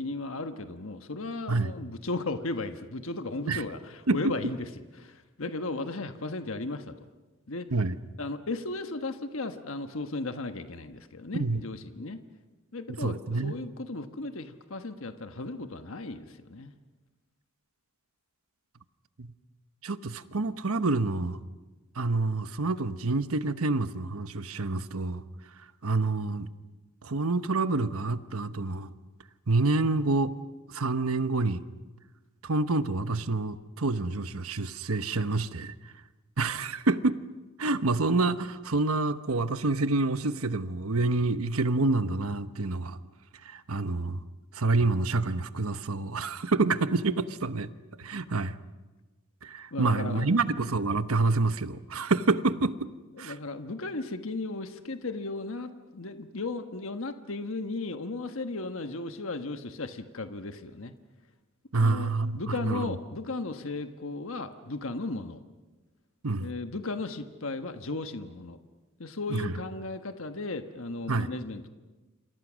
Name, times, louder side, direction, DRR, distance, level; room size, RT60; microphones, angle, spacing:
voice 1, 0.0-4.7 4.9-7.1 7.5-7.7 8.2-12.2 12.7-16.7 49.7-50.4 52.0-52.1 53.2-60.9 61.8-62.1 62.4-65.4 66.4-68.6 69.0-71.7, left 2 dB, 65° left, 8 dB, 1.4 m, -35 dB
voice 2, 13.0-13.5 19.2-19.3 19.8-21.4 21.9-25.2 25.8-26.5 27.0-28.9 29.5-30.3 30.7-31.6 32.4-35.7 36.4-37.2 37.6-43.0 43.4-44.2 44.5-47.7 48.0-48.6 49.4-52.9 53.2-53.3 61.7-62.9 66.2-66.5 69.3-69.5 71.1-71.3, right 3 dB, 80° right, 12 dB, 1.1 m, -27 dB
27.5 x 27.5 x 6.3 m, 1.2 s
head